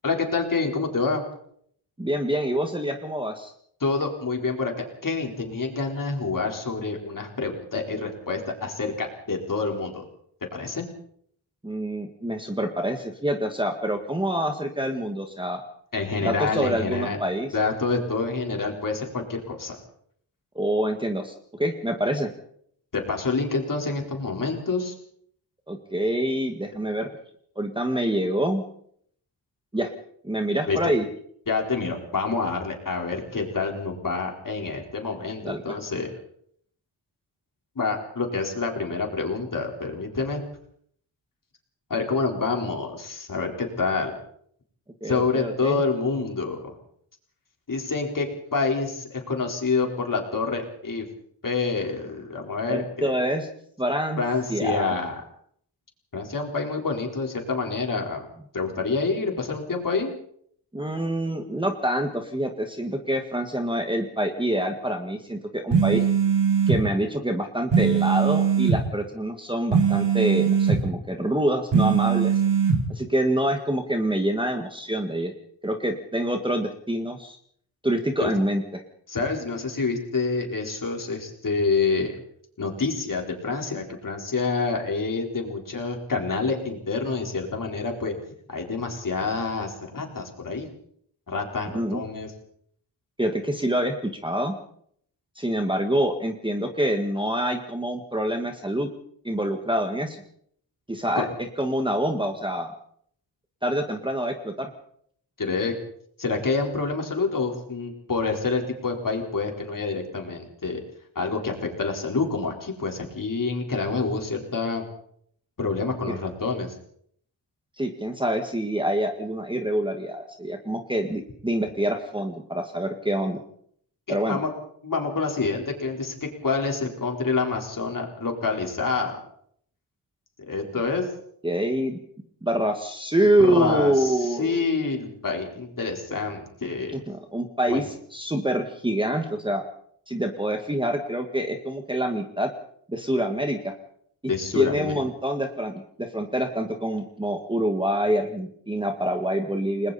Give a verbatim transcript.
Hola, ¿qué tal, Kevin? ¿Cómo te va? Bien, bien. ¿Y vos, Elías, cómo vas? Todo muy bien por acá. Kevin, tenía ganas de jugar sobre unas preguntas y respuestas acerca de todo el mundo. ¿Te parece? Mm, me super parece, fíjate, o sea, pero ¿cómo acerca del mundo? O sea, En datos general, sobre en algunos general, países. datos de todo en general, puede ser cualquier cosa. O entiendo. Ok, me parece. Te paso el link entonces en estos momentos. Ok, déjame ver. Ahorita me llegó. Ya, ¿me miras por Listo. ahí? Ya te miro. Vamos a darle a ver qué tal nos va en este momento. Dale, pues. Entonces, va lo que es la primera pregunta. Permíteme. A ver cómo nos vamos. A ver qué tal. Ok, ok, Sobre ok. todo el mundo. Dicen qué país es conocido por la Torre Eiffel. Vamos a ver qué. Esto es Francia. Francia. Francia es un país muy bonito de cierta manera. ¿Te gustaría ir, pasar un tiempo ahí? Mm, no tanto, fíjate. Siento que Francia no es el país ideal para mí. Siento que es un país que me han dicho que es bastante helado y las personas son bastante, no sé, como que rudas, no amables. Así que no es como que me llena de emoción de ir. Creo que tengo otros destinos turísticos en mente. ¿Sabes? No sé si viste esos, este, noticias de Francia, que Francia es de muchos canales internos, de cierta manera, pues hay demasiadas ratas por ahí. Ratas, Mm, ratones. Fíjate que sí lo había escuchado. Sin embargo, entiendo que no hay como un problema de salud involucrado en eso. Quizás es como una bomba, o sea, tarde o temprano va a explotar. ¿Cree- ¿Será que haya un problema de salud o mm, por el ser el tipo de país puede que no haya directamente algo que afecte a la salud, como aquí? Pues aquí en Nicaragua hubo ciertos problemas con los ratones. Sí, quién sabe si hay alguna irregularidad. Sería como que de, de investigar a fondo para saber qué onda. Ok, Pero bueno, vamos, vamos con la siguiente, que dice que cuál es el country de la Amazonas localizada. Esto es ok. Brasil, Brasil, país interesante. un Muy, país súper gigante. O sea, si te puedes fijar, creo que es como que la mitad de Sudamérica. Y de tiene un Sudamérica. montón de, fron- de fronteras, tanto como Uruguay, Argentina, Paraguay, Bolivia,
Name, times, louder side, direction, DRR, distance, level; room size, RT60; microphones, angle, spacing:
voice 1, 0.0-1.2 3.8-10.0 10.5-10.9 15.9-17.2 17.5-19.8 22.9-24.9 30.7-30.8 31.5-36.1 37.8-40.4 41.9-44.1 45.0-46.7 47.7-48.3 48.5-51.1 51.4-53.1 54.2-55.1 56.1-58.2 58.5-60.2 78.2-78.3 79.1-82.1 82.6-88.1 88.5-90.7 91.3-92.3 101.1-101.3 105.4-105.8 106.2-110.8 111.1-114.8 115.6-116.7 124.1-124.5 124.8-129.2 130.5-131.1 133.4-137.0 137.7-137.8 144.3-145.0, left 4 dB, 45° left, 2 dB, 4.2 m, -27 dB
voice 2, 2.0-3.5 11.6-15.6 16.2-17.7 20.6-21.3 21.6-22.3 25.7-27.1 27.6-28.6 29.7-29.9 30.2-31.1 35.4-35.6 45.0-45.8 52.7-53.5 53.8-54.2 54.5-54.8 60.7-66.1 66.7-72.3 72.9-75.3 75.6-77.4 77.8-78.8 91.7-92.0 93.2-94.5 95.4-98.9 99.2-100.2 100.9-102.7 103.6-104.7 116.1-116.2 117.8-123.4 124.1-124.4 131.4-132.0 132.4-134.7 136.9-137.8 138.1-139.6 140.1-142.5 142.9-143.7 144.2-149.9, right 1 dB, 10° right, 4 dB, 1.7 m, -26 dB
sound 1, 65.7-66.8 67.7-68.8 69.7-70.8 71.7-72.8, right 7 dB, 65° right, 2.9 m, -20 dB
29.5 x 20.5 x 4.2 m, 0.65 s
wide cardioid pair, 165°, 46 cm